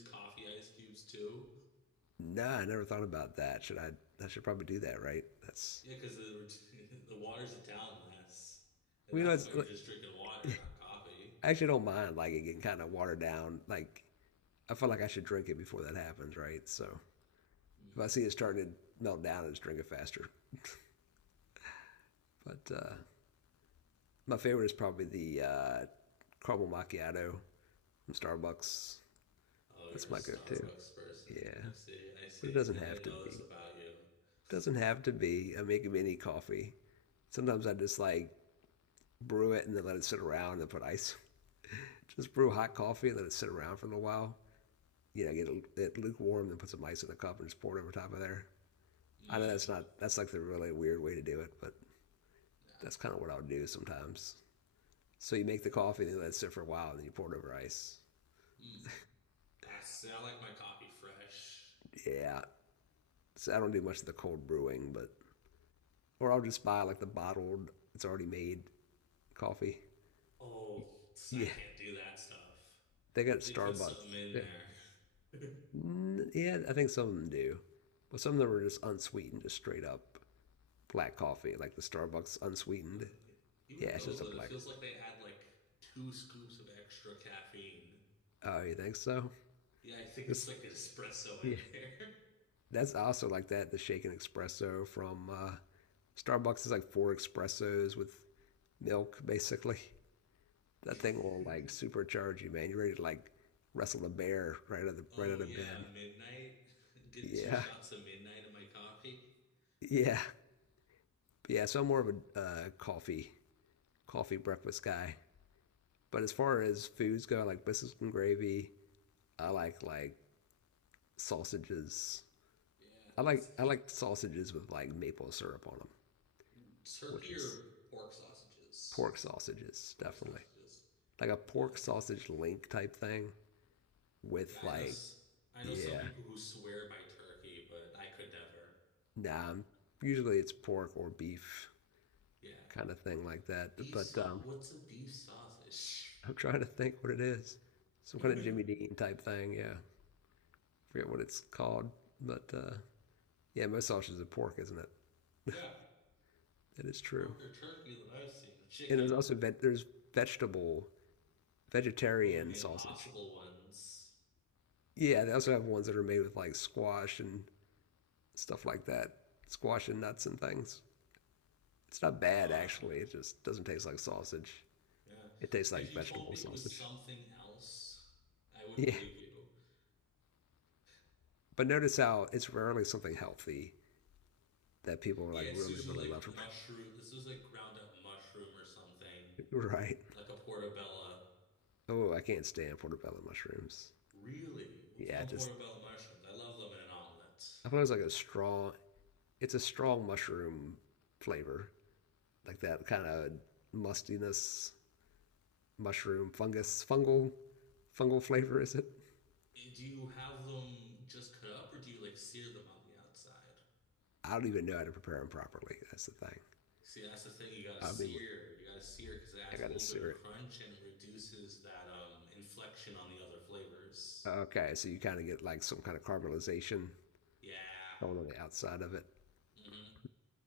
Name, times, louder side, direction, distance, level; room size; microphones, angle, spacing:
voice 1, 0.0-1.6 5.8-8.6 9.1-11.4 17.8-18.1 29.7-34.6 49.2-49.6 52.6-52.8 58.6-59.0 59.6-61.8 70.4-72.8 73.4-75.0 75.3-75.6 82.9-83.1 83.7-88.0 89.8-92.2 100.9-101.7 105.1-109.3 122.8-123.4 126.5-127.6 127.9-129.0 130.0-130.8 131.6-131.7 134.5-135.1 135.5-138.7 142.4-142.8 143.8-146.2 148.2-148.5 155.5-155.8 157.2-159.2 162.2-164.2 172.3-172.7 175.1-178.1 178.5-179.8 180.9-181.0 185.3-189.4 190.1-191.2 194.1-197.7 209.5-213.6 216.8-224.3 227.4-228.1 229.5-230.0, left 2 dB, 50° left, 2.5 m, -51 dB
voice 2, 2.2-5.8 9.1-9.7 10.4-10.6 11.4-13.9 14.7-17.0 18.0-20.8 21.6-22.0 22.5-23.0 24.3-25.9 26.4-27.4 28.1-29.0 29.9-30.7 31.3-31.7 32.4-33.1 34.5-36.7 37.3-38.3 39.2-41.2 41.6-44.4 45.1-48.5 49.3-51.7 52.8-54.3 55.2-58.0 58.9-59.0 59.6-59.8 61.9-62.5 63.4-65.1 66.2-67.7 68.0-68.6 69.4-69.8 71.3-71.6 73.1-73.9 74.3-74.4 75.7-77.6 78.1-80.0 80.9-83.1 83.8-84.5 88.4-89.4 90.3-90.4 91.4-91.6 92.7-95.6 96.3-98.2 98.8-99.9 100.8-103.2 103.7-105.8 107.2-107.7 109.8-110.3 111.4-113.3 114.1-115.2 116.1-118.7 119.4-120.2 121.2-122.2 123.2-125.9 127.1-127.2 129.0-130.4 131.2-133.3 134.2-134.9 135.6-136.1 139.2-139.6 140.0-141.7 142.8-144.4 146.4-147.6 148.1-149.8 150.9-151.9 152.2-152.8 153.6-154.9 155.5-155.6 156.8-157.4 158.9-159.8 160.1-160.9 161.7-162.9 165.0-167.4 168.3-169.2 169.6-170.8 171.9-174.6 175.5-176.4 176.7-176.8 178.8-179.1 181.6-183.7 184.8-186.3 189.5-190.0 191.9-193.9 195.0-195.5 197.6-198.8 199.4-200.8 201.2-201.7 202.4-203.4 203.7-204.7 205.8-207.4 208.0-208.9 214.2-216.4 217.8-218.2 219.5-220.1 224.3-226.9 228.0-229.0, left 9 dB, 90° left, 0.3 m, -37 dB
21.0 x 11.5 x 3.4 m
head